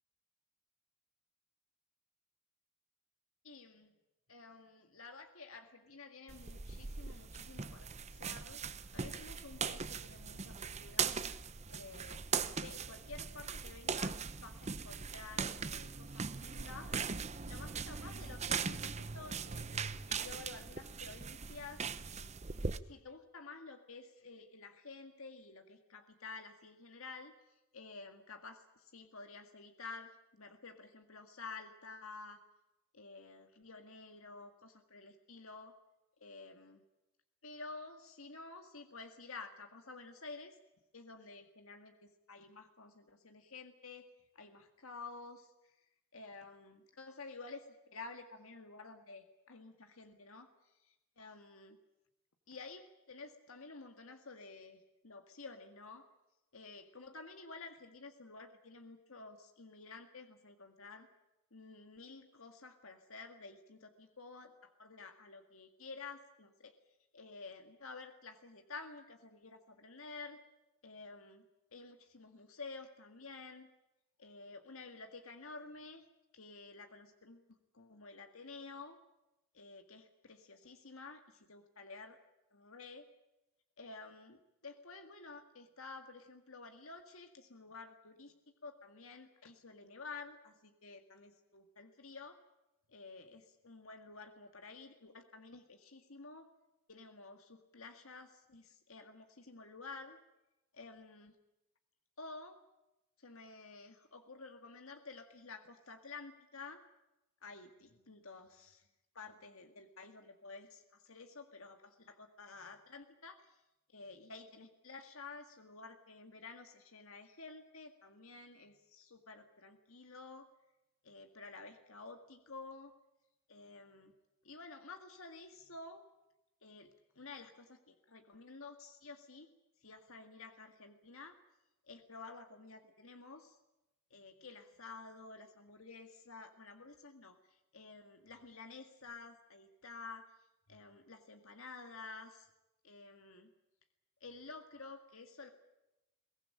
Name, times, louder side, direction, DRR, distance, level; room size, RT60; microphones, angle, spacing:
voice 1, 3.4-4.0 4.3-8.6 8.9-11.2 11.7-12.2 12.5-17.0 17.5-22.3 22.9-32.4 32.9-35.7 36.2-36.8 37.4-40.6 40.9-44.0 44.4-45.9 46.1-51.8 52.5-56.1 56.5-61.1 61.5-66.7 67.1-70.4 70.8-73.7 74.2-76.1 76.3-79.0 79.5-82.2 82.5-83.1 83.8-88.3 88.6-92.4 92.9-96.5 96.9-100.2 100.7-101.4 102.2-102.6 103.2-106.8 107.4-108.9 109.1-113.6 113.9-120.5 121.0-122.9 123.5-124.1 124.4-126.0 126.6-129.5 129.8-131.4 131.8-133.6 134.1-140.2 140.7-142.5 142.8-143.5 144.2-145.5, left 3 dB, 75° left, 6 dB, 1.9 m, -51 dB
sound 1, 6.3-22.8, right 5 dB, 30° right, 0.8 m, -40 dB
23.0 x 18.0 x 8.8 m, 0.93 s
head